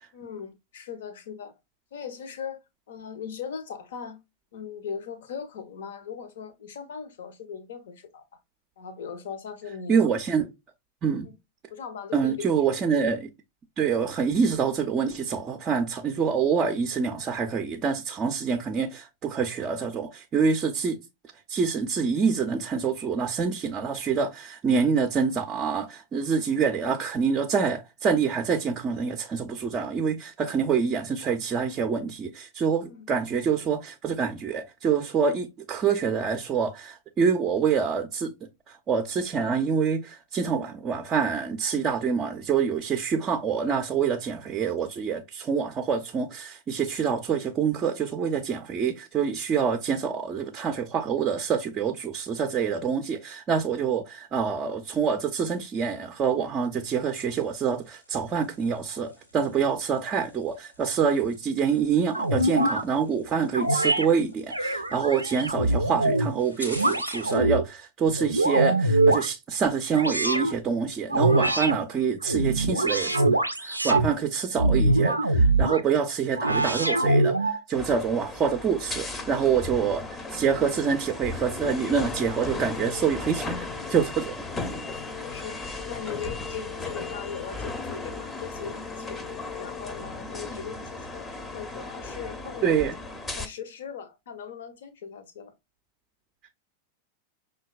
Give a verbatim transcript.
嗯，是的，是的，所以其实，嗯、你觉得早饭，嗯，比如说可有可无吗？如果说你上班的时候，是不是一定会吃早饭？然后比如说像是你因为我现嗯。不上班就可以嗯，就我现在对我很意识到这个问题，早饭长如果偶尔一次两次还可以，但是长时间肯定不可取的这种，由于是即即使自己意志能承受住，那身体呢，它随着年龄的增长啊，日积月累啊，肯定就再再厉害、再健康的人也承受不住这样，因为他肯定会衍生出来其他一些问题。所以我嗯感觉就是说，不是感觉，就是说一科学的来说，因为我为了自我之前啊，因为经常晚晚饭吃一大堆嘛，就有一些虚胖。我那时候为了减肥，我也从网上或者从一些渠道做一些功课，就是为了减肥，就需要减少这个碳水化合物的摄取，比如主食这之类的东西。那时候我就呃，从我这自身体验和网上就结合学习，我知道早饭肯定要吃，但是不要吃的太多，要吃的有几点营养，要健康。然后午饭可以吃多一点，然后减少一些化水碳合物，比如主主食要多吃一些呃就膳食纤维一些东西，然后晚饭呢可以吃一些轻食类的食物，晚饭可以吃早一些，然后不要吃一些大鱼大肉之类的，就这种晚或者不吃，然后我就结合自身体会和自身理论的结合，就感觉受益匪浅，就这种。那您就是基本上有了这样子的一个结合基础，然后呢，又理论基础，那主要是后面对，实施了，看能不能坚持下去了。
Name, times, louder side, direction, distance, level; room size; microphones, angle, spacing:
voice 1, 0.1-1.5 1.9-2.6 2.9-4.2 4.5-8.2 8.8-10.0 11.2-11.3 11.7-12.5 32.9-33.0 74.1-74.2 85.2-89.2 89.6-93.0 93.4-95.5, left 7 dB, 60° left, 0.7 m, -39 dB
voice 2, 9.9-10.5 11.0-11.3 12.1-13.3 13.8-21.0 21.5-38.3 38.7-73.2 73.6-80.0 80.3-84.4 92.6-92.9, right 6 dB, 25° right, 0.5 m, -26 dB
sound 1, 56.8-67.5, equal, 85° left, 1.1 m, -48 dB
sound 2, 62.1-62.8 63.5-64.0 64.5-66.3 66.7-67.6 68.1-69.3 69.9-70.5 71.1-71.8 72.2-74.1 74.6-75.8 76.4-77.6, right 2 dB, 85° right, 0.4 m, -23 dB
sound 3, 77.7-93.5, left 3 dB, 15° left, 0.6 m, -36 dB
5.6 x 2.3 x 2.2 m
figure-of-eight pair, 90°, 0 cm